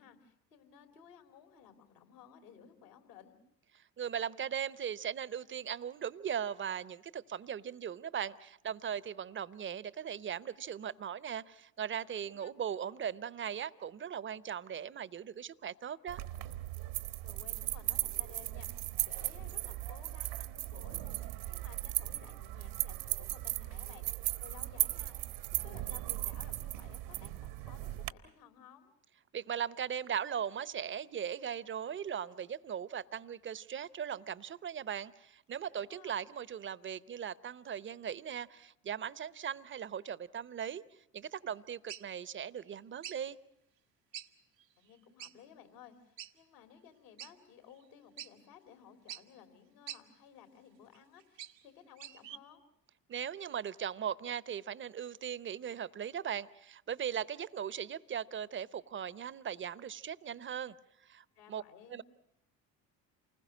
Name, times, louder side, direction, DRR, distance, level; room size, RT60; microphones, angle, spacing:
voice 1, 0.0-3.4 12.2-12.5 17.2-18.7 19.0-28.9 35.7-36.1 44.8-52.6 61.3-62.0, left 8 dB, 70° left, 6 dB, 3.0 m, -57 dB
voice 2, 4.0-16.2 29.3-40.8 41.1-43.4 53.1-60.7 61.0-61.6 61.9-62.0, right 8 dB, 25° right, 19 dB, 0.8 m, -39 dB
sound 1, 16.1-28.1, right 16 dB, 60° right, 1.1 m, -37 dB
sound 2, 41.9-42.1 43.0-43.2 44.1-44.3 44.6-44.7 45.2-45.3 46.2-46.3 47.2-47.3 47.8-47.9 48.2-48.3 49.1-49.2 49.9-50.0 50.9-51.6 52.0-52.4, right 10 dB, 80° right, 1.1 m, -45 dB
29.0 x 20.5 x 6.3 m, 0.79 s
figure-of-eight pair, 60°, 49 cm